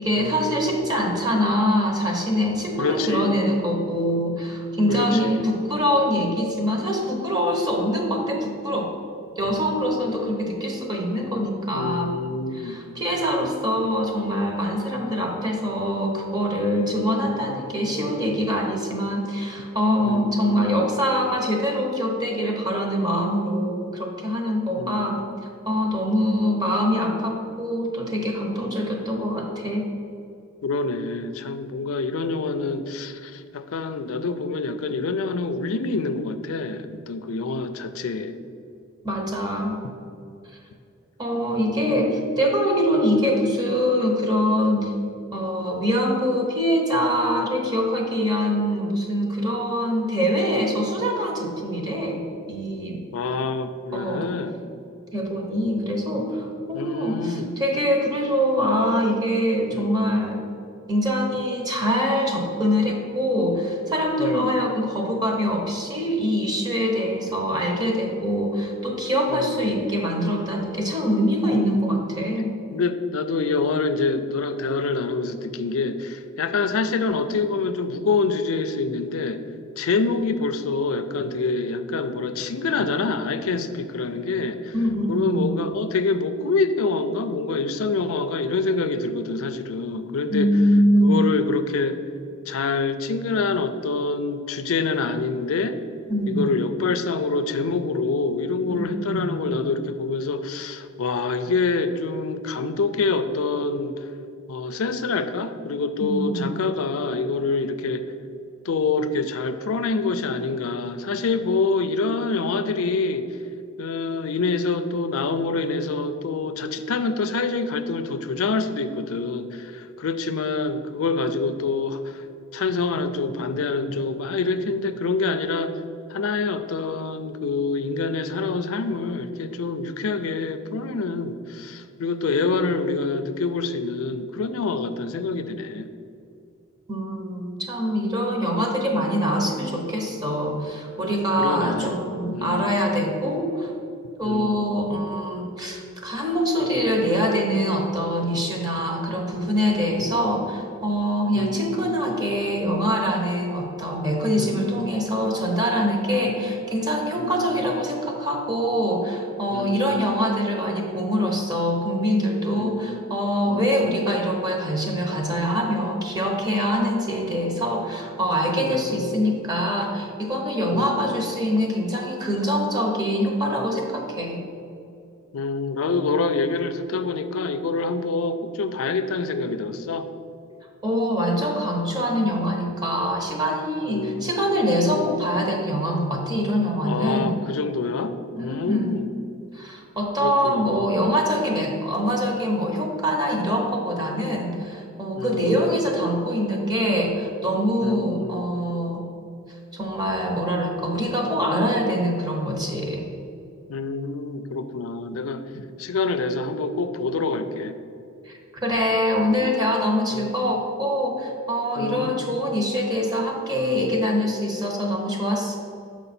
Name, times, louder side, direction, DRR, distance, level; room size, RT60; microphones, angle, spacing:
voice 1, 0.0-8.9 9.4-12.2 12.5-25.2 25.7-29.9 39.0-39.8 41.2-44.9 45.3-53.1 53.9-54.3 55.1-60.4 60.9-72.5 84.7-85.5 90.3-91.3 96.1-96.5 98.7-99.4 106.0-106.7 136.9-143.7 144.2-174.4 180.8-187.4 188.4-189.0 189.5-199.1 199.7-203.1 208.3-215.6, equal, 20° right, 0 dB, 0.9 m, -24 dB
voice 2, 2.8-3.3 4.9-5.5 11.7-12.8 20.0-20.8 24.8-25.1 30.6-38.4 41.8-42.0 43.1-43.3 53.1-54.6 56.7-57.5 59.7-60.0 64.2-64.6 69.3-69.7 72.7-79.4 79.8-84.7 85.1-90.5 91.0-92.0 92.5-95.8 96.3-104.1 104.5-108.1 108.6-113.3 113.8-122.3 122.5-125.7 126.1-135.9 141.4-142.0 142.3-142.7 144.2-144.7 150.0-150.5 151.3-152.0 154.4-154.9 156.3-156.6 157.2-157.7 159.5-160.2 162.5-163.1 163.5-164.1 168.6-169.3 170.7-171.2 175.3-180.1 183.9-184.4 184.9-185.2 186.8-189.1 190.2-190.9 195.2-195.8 197.8-198.5 203.7-205.4 205.8-207.8 210.1-210.3 211.8-212.1, left 4 dB, 85° left, 10 dB, 0.4 m, -26 dB
6.6 x 4.8 x 4.2 m, 2.5 s
head